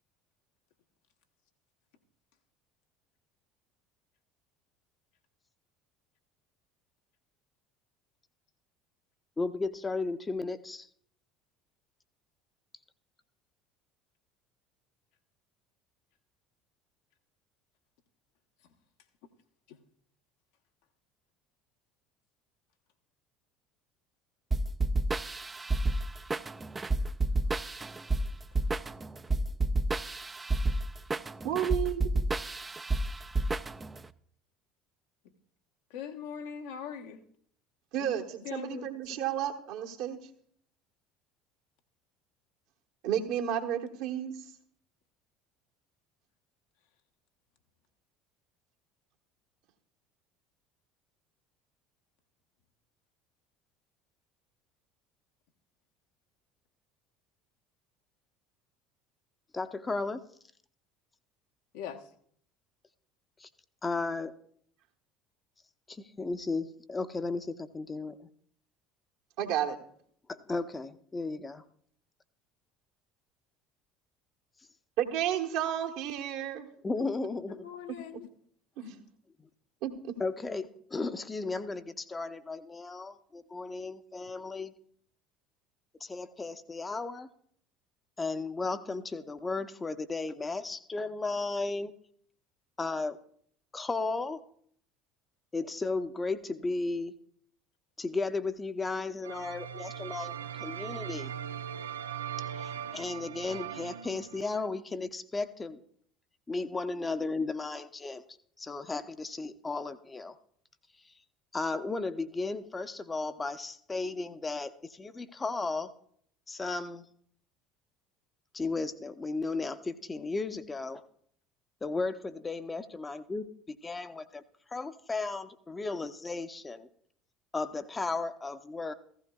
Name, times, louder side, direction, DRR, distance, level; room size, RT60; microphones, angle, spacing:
voice 1, 9.4-10.9 59.5-60.2 63.4-63.5 63.8-64.3 65.9-68.3 70.3-71.6 76.8-77.6 80.2-84.7 86.0-87.3 88.2-91.9 92.8-93.2 93.7-94.4 95.5-97.1 98.0-100.3 100.6-101.3 102.5-105.8 106.5-108.2 108.6-110.4 111.5-115.9 116.5-117.1 118.5-121.0 121.8-124.4 124.7-126.9 127.5-128.9, left 3 dB, 20° left, 10 dB, 0.7 m, -34 dB
sound 1, 24.5-34.1, right 2 dB, 20° right, 0.5 m, -30 dB
voice 2, 31.4-32.1 37.9-40.2 43.0-44.3 69.4-69.8 75.0-76.7 78.8-78.9 79.8-80.1, right 10 dB, 60° right, 2 dB, 1.3 m, -31 dB
voice 3, 35.9-37.2 38.0-38.2 38.4-38.8 61.7-62.0 77.5-78.3 78.8-79.0, left 8 dB, 65° left, 5 dB, 1.0 m, -41 dB
sound 2, 99.2-104.7, right 9 dB, 75° right, 0.4 m, -40 dB
15.0 x 15.0 x 2.4 m, 0.63 s
figure-of-eight pair, 65°, 0 cm